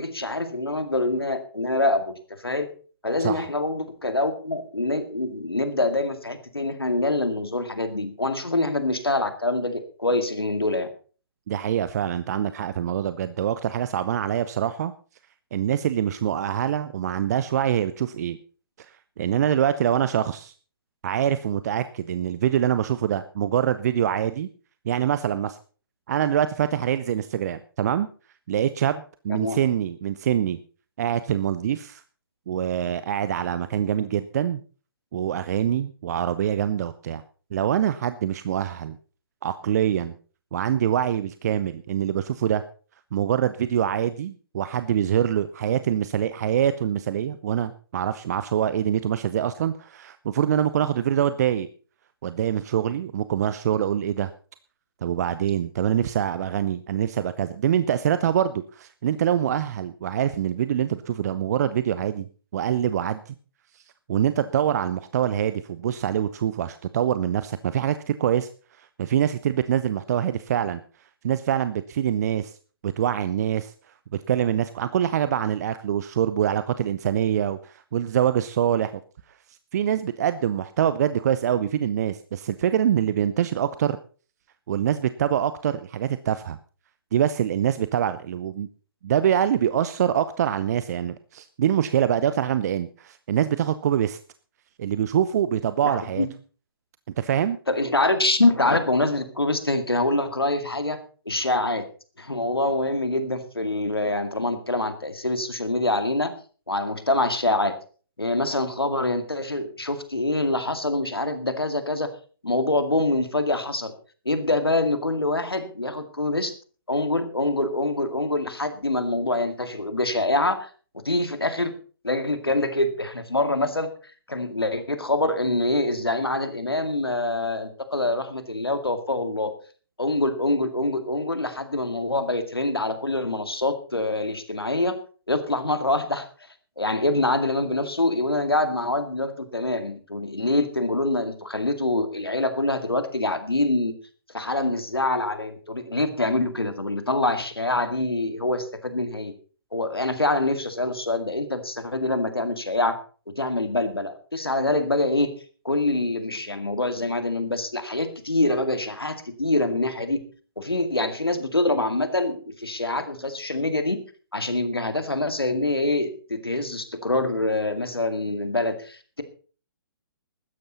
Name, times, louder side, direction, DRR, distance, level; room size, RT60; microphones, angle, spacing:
voice 1, 0.0-2.7 3.0-10.9 29.3-29.6 95.8-96.3 97.7-101.0 101.3-101.8 102.2-106.3 106.7-107.7 108.2-112.1 112.4-113.9 114.3-116.5 116.9-120.7 120.9-121.8 122.0-123.9 124.3-129.5 130.0-135.0 135.3-136.3 136.8-143.9 144.3-149.3 149.7-153.0 153.4-155.3 155.6-160.2 160.6-164.0 164.3-169.2, left 2 dB, 85° left, 9 dB, 2.1 m, -25 dB
voice 2, 11.5-14.9 15.5-18.4 19.2-20.5 21.0-24.5 24.8-25.6 26.1-28.1 28.5-30.6 31.0-32.0 32.5-34.6 35.1-37.2 37.5-39.0 39.4-40.1 40.5-42.6 43.1-51.7 52.2-54.3 55.0-62.3 62.5-63.3 63.7-63.8 64.1-68.5 68.8-70.8 71.2-72.6 72.8-73.7 74.1-79.0 79.7-84.0 84.7-86.6 87.1-88.7 89.0-94.2 94.8-96.3 97.2-97.6, right 9 dB, 45° right, 13 dB, 0.7 m, -24 dB
15.5 x 12.5 x 4.1 m, 0.39 s
figure-of-eight pair, 130°, 12 cm